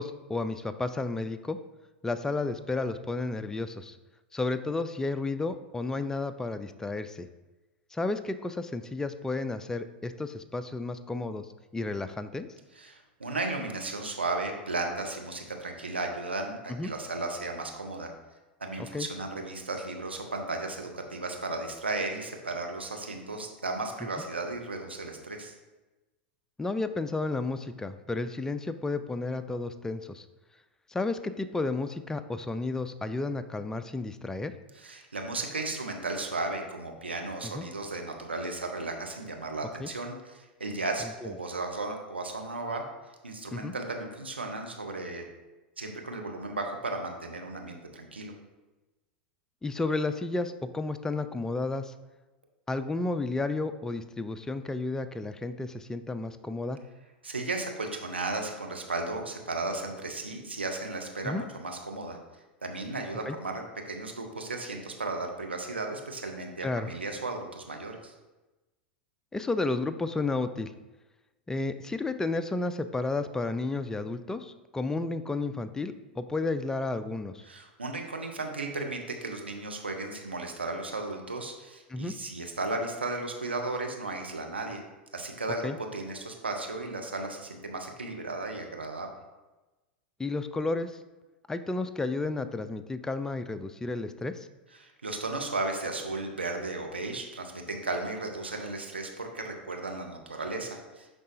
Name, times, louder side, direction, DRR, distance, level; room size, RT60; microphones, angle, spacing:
voice 1, 0.0-1.6 2.0-4.0 4.3-7.3 7.9-11.5 11.7-12.5 16.8-16.9 18.9-19.1 26.6-30.2 30.9-34.5 37.4-37.6 39.8-39.9 41.2-41.3 43.5-43.7 49.6-51.9 52.7-56.8 61.2-61.4 63.3-63.4 66.6-66.9 69.3-70.7 71.5-77.4 81.9-82.1 85.6-85.8 90.2-91.0 91.5-94.5, left 3 dB, 10° left, 10 dB, 0.4 m, -32 dB
voice 2, 12.7-18.1 18.6-25.5 34.7-42.8 43.2-45.2 45.8-48.3 57.2-62.2 62.6-68.1 77.4-84.8 85.1-89.1 94.8-101.1, right 2 dB, 90° right, 2 dB, 0.9 m, -35 dB
10.5 x 3.8 x 2.6 m, 1.1 s
figure-of-eight pair, 95°, 6 cm